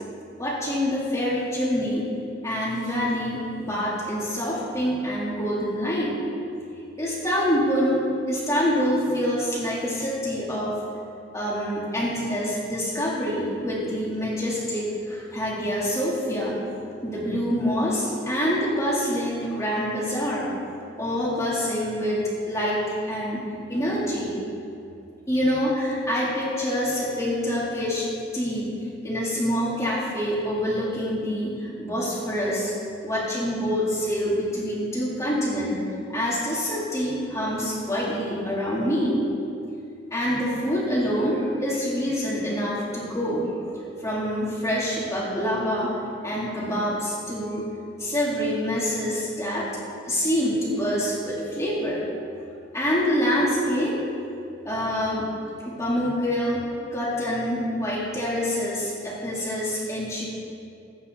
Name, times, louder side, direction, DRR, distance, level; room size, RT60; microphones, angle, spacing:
voice 1, 0.4-2.1 2.4-6.1 7.0-10.8 11.3-16.6 17.0-20.5 21.0-24.4 25.3-28.7 29.0-32.7 33.0-35.8 36.1-39.2 40.1-46.0 46.2-47.7 48.0-49.8 50.1-52.1 52.7-54.0 54.7-55.3 55.7-60.2, equal, 15° left, -7 dB, 3.8 m, -26 dB
22.5 x 9.9 x 4.2 m, 2.6 s
head